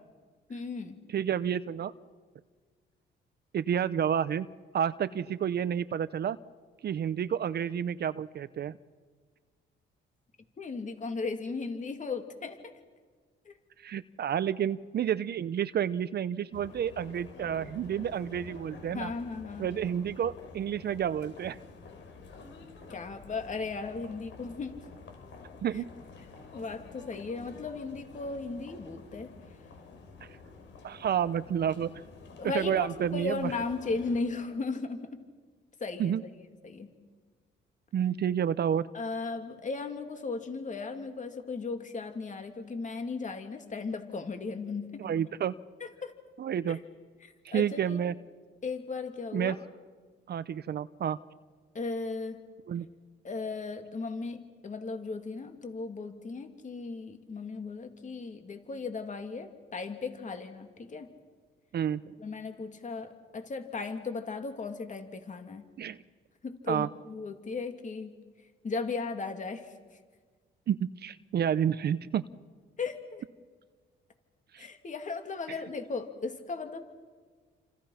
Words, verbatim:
ठीक है, अब ये सुनो। इतिहास गवाह है, आज तक किसी को ये नहीं पता चला कि हिंदी को अंग्रेजी में क्या बोल कहते हैं। हिंदी को अंग्रेजी में हिंदी बोलते हैं। हाँ लेकिन नहीं, जैसे कि इंग्लिश को इंग्लिश में इंग्लिश बोलते हैं, अंग्रेज आ, हिंदी में अंग्रेजी बोलते हैं ना। हाँ, हाँ, हाँ। वैसे हिंदी को इंग्लिश में क्या बोलते हैं? क्या? अरे यार हिंदी को बात तो सही है, मतलब हिंदी को हिंदी बोलते हैं। हाँ मतलब ऐसा कोई आंसर नहीं है, नाम चेंज नहीं हो। सही है सही है सही है। ठीक है बताओ। और यार मेरे को सोचने दो यार, मेरे को ऐसे कोई जोक्स याद नहीं आ रहे क्योंकि मैं नहीं जा रही ना स्टैंड अप कॉमेडियन बनने। वही तो वही तो ठीक है। मैं एक बार क्या हुआ, मैं हाँ ठीक है सुनाओ। हाँ तो मम्मी मतलब जो थी ना, तो वो बोलती हैं कि मम्मी ने बोला कि देखो ये दवाई है, टाइम पे खा लेना, ठीक है। तो मैंने पूछा अच्छा टाइम तो बता दो कौन से टाइम पे खाना है। तो बोलती है कि जब याद आ जाए। याद ही नहीं तो यार मतलब अगर देखो इसका मतलब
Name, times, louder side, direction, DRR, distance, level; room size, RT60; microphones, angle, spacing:
voice 1, 0.5-1.0 10.6-12.7 13.4-13.5 18.9-19.7 22.9-24.8 25.7-25.8 26.5-29.4 32.4-35.2 35.8-36.2 36.6-36.9 38.9-45.1 45.8-46.1 46.7-46.8 47.2-48.0 48.6-49.6 51.7-52.4 53.2-61.1 62.2-65.7 66.4-68.1 68.6-69.7 72.8-73.2 74.6-76.8, left 4 dB, 40° left, 6 dB, 2.7 m, -36 dB
voice 2, 1.1-1.9 3.5-4.5 4.7-6.4 6.8-8.8 13.8-19.1 19.6-21.6 25.6-25.9 30.8-31.9 32.4-33.5 36.0-36.2 37.9-38.9 45.0-45.5 46.4-46.8 47.4-48.1 49.3-49.6 50.3-51.2 52.7-52.9 61.7-62.0 65.8-66.0 66.7-66.9 70.7-72.2 74.5-74.7, right 9 dB, 55° right, 14 dB, 0.7 m, -30 dB
sound 1, 16.5-34.2, left 4 dB, 65° left, 4.6 m, -49 dB
29.0 x 27.0 x 5.8 m, 1.5 s
cardioid pair, 90°, 20 cm